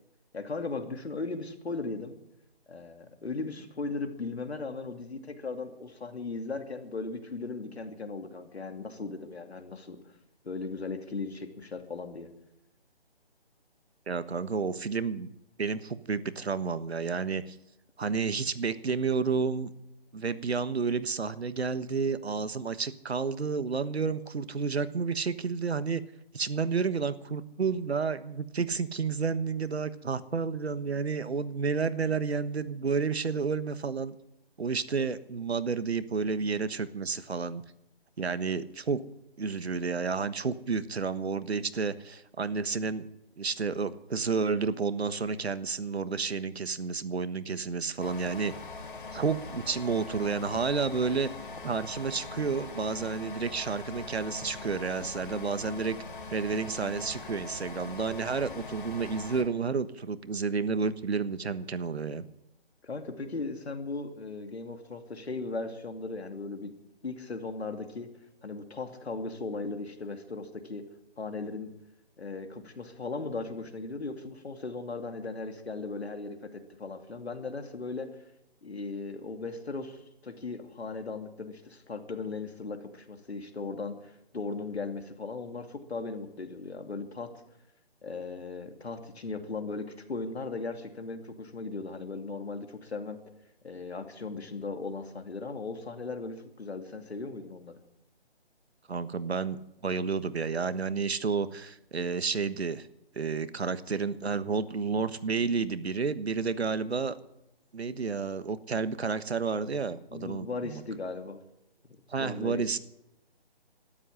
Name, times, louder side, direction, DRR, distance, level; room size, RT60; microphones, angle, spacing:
voice 1, 0.3-2.2 2.7-10.0 10.4-12.3 62.8-66.7 67.0-68.1 68.4-70.8 71.2-71.7 72.2-78.1 78.6-87.3 88.0-93.2 93.6-97.7 110.1-111.4 112.2-112.6, left 3 dB, 85° left, 7 dB, 2.7 m, -37 dB
voice 2, 14.1-15.3 15.6-17.6 18.0-19.7 20.1-26.0 26.3-34.1 34.6-37.6 38.2-39.0 39.4-43.0 43.4-48.5 49.1-51.3 51.6-56.0 56.3-62.3 98.9-102.9 103.1-107.2 107.7-110.8 112.1-112.8, right 5 dB, 80° right, 14 dB, 1.4 m, -31 dB
sound 1, 48.0-59.4, left 3 dB, 50° left, 3.8 m, -42 dB
13.0 x 11.0 x 10.0 m, 0.84 s
hypercardioid pair, 160°, 32 cm